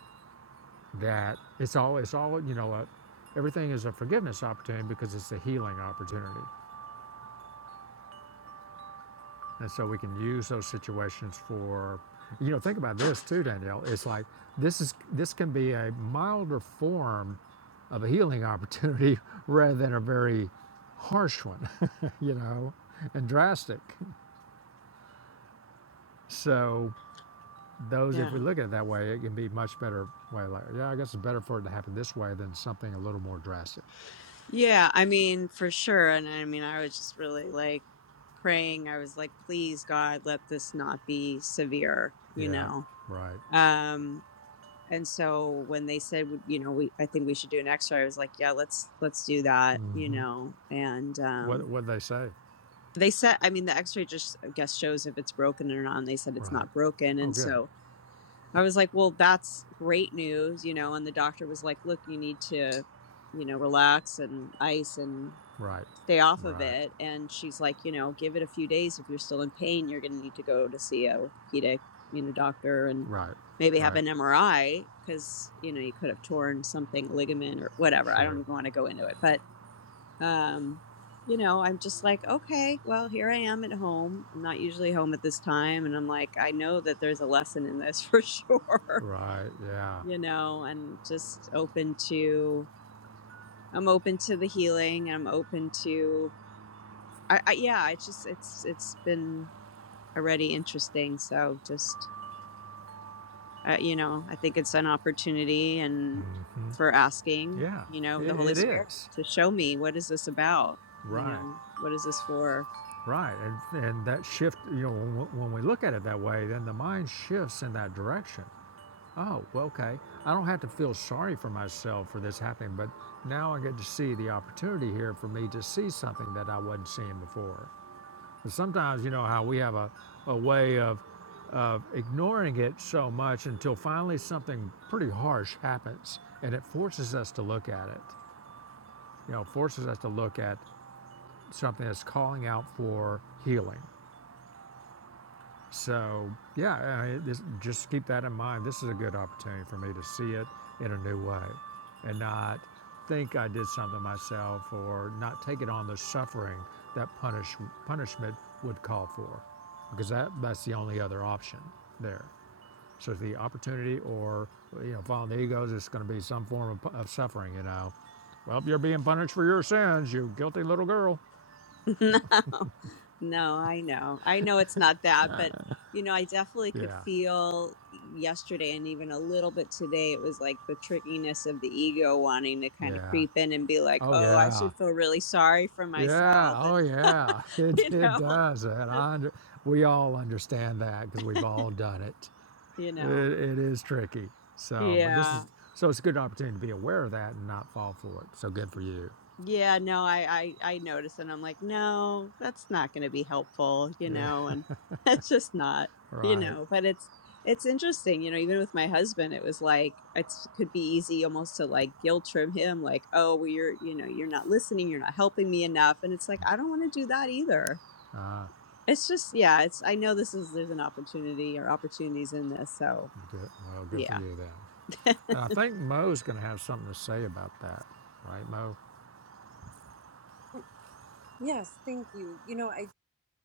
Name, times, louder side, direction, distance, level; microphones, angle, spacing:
voice 1, 0.0-34.6 36.7-37.6 38.2-38.5 39.1-40.0 40.5-41.4 42.4-43.6 44.2-45.3 46.5-46.6 49.7-51.0 51.3-53.0 56.2-56.7 57.2-57.5 58.1-58.6 60.9-61.2 61.7-62.8 63.1-63.7 64.5-66.1 66.4-67.8 68.3-68.4 69.3-70.5 72.2-72.4 72.9-74.0 75.1-77.8 78.2-78.4 78.7-79.2 79.9-81.3 81.9-82.1 82.9-83.0 83.8-85.0 85.8-86.4 86.8-87.2 87.9-88.1 89.0-92.3 92.8-93.9 95.0-97.3 98.1-100.4 100.6-104.7 105.3-106.9 107.5-109.4 110.2-110.5 110.9-171.9 173.1-173.4 174.0-174.5 175.2-176.0 176.7-177.1 177.9-178.2 178.7-179.4 179.8-181.7 182.8-183.2 184.0-184.7 186.0-195.4 195.7-199.5 201.2-201.9 204.1-205.1 206.1-206.5 210.2-210.5 214.2-214.5 218.1-218.9 220.7-221.7 222.2-222.9 223.2-231.4, right 5 dB, 90° right, 0.7 m, -33 dB
voice 2, 34.0-37.8 38.4-42.1 42.4-42.8 43.5-44.2 44.9-51.6 52.9-57.7 58.5-62.8 63.3-65.4 66.1-71.8 72.1-73.1 73.6-79.4 80.2-80.8 81.3-89.0 90.0-92.7 93.7-96.3 97.3-99.5 100.2-101.9 103.6-106.2 106.8-107.6 107.9-108.8 109.2-110.8 111.1-112.7 171.9-175.5 175.9-186.7 187.0-187.1 187.8-188.4 188.9-189.0 191.3-191.7 192.8-193.2 194.8-195.4 199.4-204.6 205.1-205.9 206.2-207.0 207.4-217.8 218.9-223.1 223.9-224.2 224.9-225.4, left 6 dB, 75° left, 0.6 m, -28 dB
voice 3, 231.4-232.9, right 2 dB, 45° right, 3.4 m, -37 dB
head